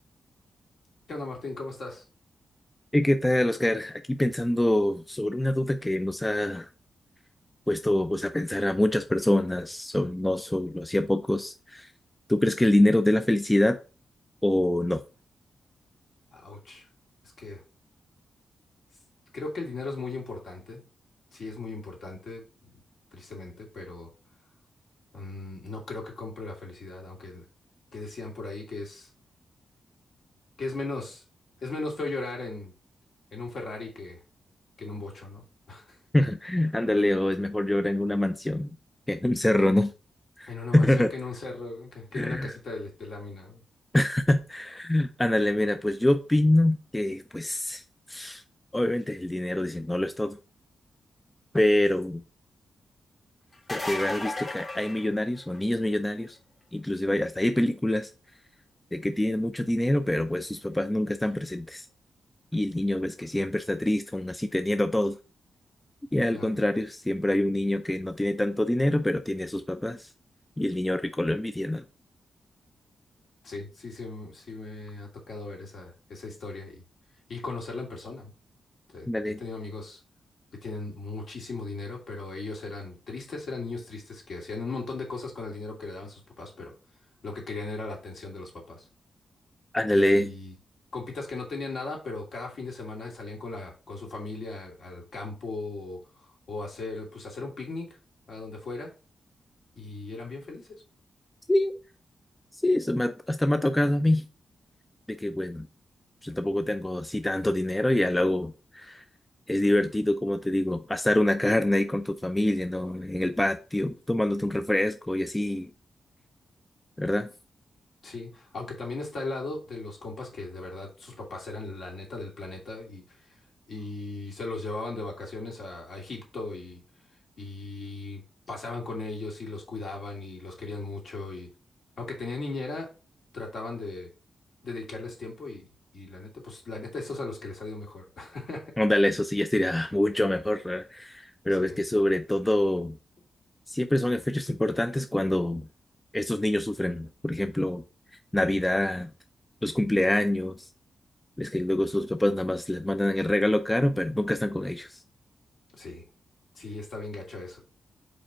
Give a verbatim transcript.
¿Qué onda, Martín? ¿Cómo estás? ¿Y qué tal, Oscar? Aquí pensando sobre una duda que nos ha puesto pues, a pensar a muchas personas, sobre, no solo así a pocos. ¿Tú crees que el dinero dé la felicidad o no? Ouch. Es que creo que el dinero es muy importante. Sí, es muy importante, tristemente, pero mm, no creo que compre la felicidad, aunque que decían por ahí que es que es menos es menos feo llorar en, en un Ferrari que, que en un bocho, ¿no? Ándale, o es mejor llorar en una mansión que en un cerro, ¿no? En una mansión que en un cerro, que, que en una casita de, de lámina, ¿no? Ándale, mira, pues yo opino que, pues, obviamente el dinero, dicen, no lo es todo, pero porque has visto que hay millonarios o niños millonarios, inclusive hay- hasta hay películas de que tienen mucho dinero, pero pues sus papás nunca están presentes. Y el niño ves que siempre está triste, aún así teniendo todo. Y al Ajá. contrario, siempre hay un niño que no tiene tanto dinero, pero tiene a sus papás. Y el niño rico lo envidia, ¿no? Sí, sí, sí, sí me ha tocado ver esa, esa historia y, y conocerla en persona. He Dale. tenido amigos que tienen muchísimo dinero, pero ellos eran tristes, eran niños tristes que hacían un montón de cosas con el dinero que le daban sus papás, pero lo que querían era la atención de los papás. Ándale. Y compitas que no tenían nada, pero cada fin de semana salían con, la, con su familia al, al campo o, o hacer, pues, hacer un picnic a donde fuera y eran bien felices. Sí, sí, eso me ha- hasta me ha tocado a mí. De que, bueno, yo tampoco tengo así tanto dinero y ya luego es divertido, como te digo, asar una carne ahí con tu familia, ¿no? En el patio, tomándote un refresco y así, ¿verdad? Sí, aunque también está el lado de los compas que de verdad sus papás eran la neta del planeta y, y se los llevaban de vacaciones a, a Egipto y, y pasaban con ellos y los cuidaban y los querían mucho y aunque tenían niñera, trataban de, de dedicarles tiempo y, y la neta, pues la neta esos a los que les ha ido mejor. Ándale, eso sí ya sería mucho mejor, ¿verdad? Pero ves Sí, que sobre todo siempre son fechas importantes cuando estos niños sufren. Por ejemplo, Navidad, los cumpleaños. Ves que luego sus papás nada más les mandan el regalo caro, pero nunca están con ellos. sí, sí, está bien gacho eso.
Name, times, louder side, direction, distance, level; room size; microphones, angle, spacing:
voice 1, 1.1-2.0 16.3-16.9 17.4-17.6 19.3-20.8 21.3-22.4 23.1-24.1 25.1-27.4 27.9-29.1 30.6-31.2 31.6-32.7 33.3-34.2 34.8-35.4 35.7-36.0 39.6-39.8 40.5-43.6 66.3-66.5 73.4-76.8 77.3-78.3 78.9-79.1 79.4-80.0 80.6-86.7 87.2-88.9 89.9-90.5 90.9-97.9 98.3-98.9 99.8-100.8 118.0-123.3 123.7-126.8 127.4-128.2 128.5-131.5 132.0-132.9 133.3-134.1 134.6-135.7 135.9-138.6 141.6-141.8 155.8-156.0 156.5-157.6, left 3 dB, 55° left, 2.6 m, -37 dB
voice 2, 2.9-6.7 7.7-11.9 12.3-13.8 14.4-15.0 36.1-38.8 39.1-39.9 40.4-41.1 42.1-42.5 43.9-48.4 48.7-50.4 51.5-52.2 53.7-56.4 56.7-58.1 58.9-61.9 62.5-65.2 66.1-70.1 70.6-71.8 79.1-79.4 89.7-90.3 101.5-101.7 102.6-104.2 105.1-105.7 106.2-109.0 109.5-115.7 117.0-117.3 138.8-143.0 143.7-145.7 146.1-147.8 148.1-149.1 149.6-150.7 151.4-155.0, left 1 dB, 10° left, 0.4 m, -25 dB
sound 1, 53.5-55.8 61.3-61.4 63.2-63.3, left 2 dB, 30° left, 1.6 m, -35 dB
5.1 x 4.4 x 5.7 m
wide cardioid pair, 140°, 0 cm